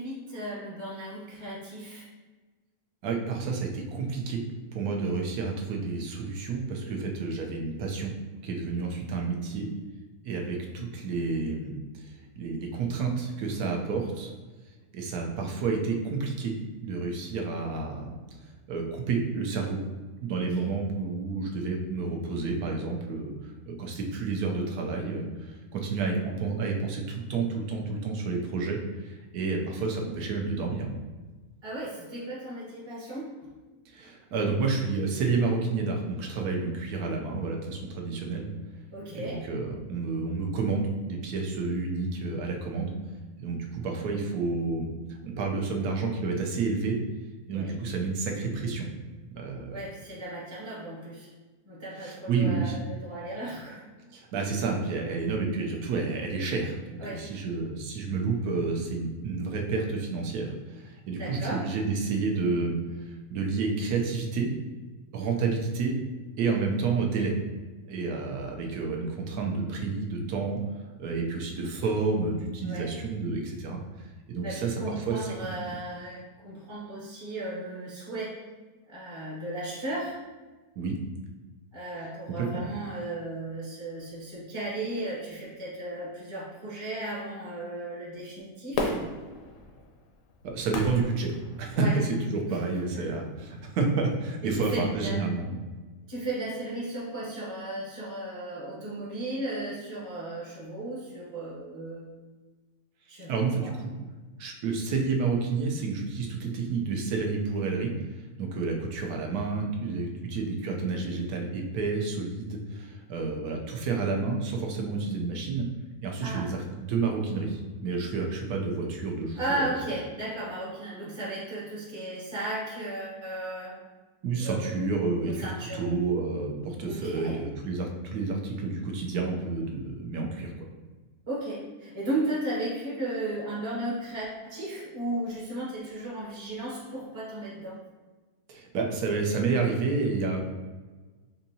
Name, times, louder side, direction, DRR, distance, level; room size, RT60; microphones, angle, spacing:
voice 1, 0.0-2.1 20.4-20.7 31.6-33.3 38.9-39.5 47.5-47.8 49.7-51.3 51.7-53.8 57.0-57.3 61.2-61.6 72.6-72.9 74.4-78.5 78.9-80.2 81.7-88.9 91.7-91.9 92.5-92.6 92.9-93.0 94.4-95.2 96.1-102.1 103.1-103.3 103.6-103.7 116.2-116.5 119.4-123.7 124.4-124.8 125.2-125.8 126.8-127.4 131.3-137.8, right 1 dB, 25° right, -7 dB, 0.6 m, -35 dB
voice 2, 3.0-4.4 4.7-8.1 8.4-9.7 10.2-14.3 14.9-16.6 16.8-18.2 18.7-19.8 20.2-23.3 23.7-31.0 33.9-38.5 39.1-42.9 43.4-44.9 45.2-47.0 47.5-48.9 49.3-49.8 52.0-52.8 54.1-62.8 63.3-64.5 65.1-65.9 66.4-67.3 67.9-70.6 71.0-73.8 74.3-75.3 80.8-81.0 82.4-82.5 90.4-91.3 91.6-95.5 103.3-103.9 104.4-115.7 116.0-119.6 124.2-125.5 125.7-130.5 138.5-140.4, right 4 dB, 85° right, 1 dB, 1.2 m, -30 dB
Fireworks, 88.7-92.1 92.6-92.7, left 2 dB, 70° left, 0.9 m, -34 dB
4.4 x 2.8 x 2.7 m, 1.3 s
omnidirectional pair, 1.6 m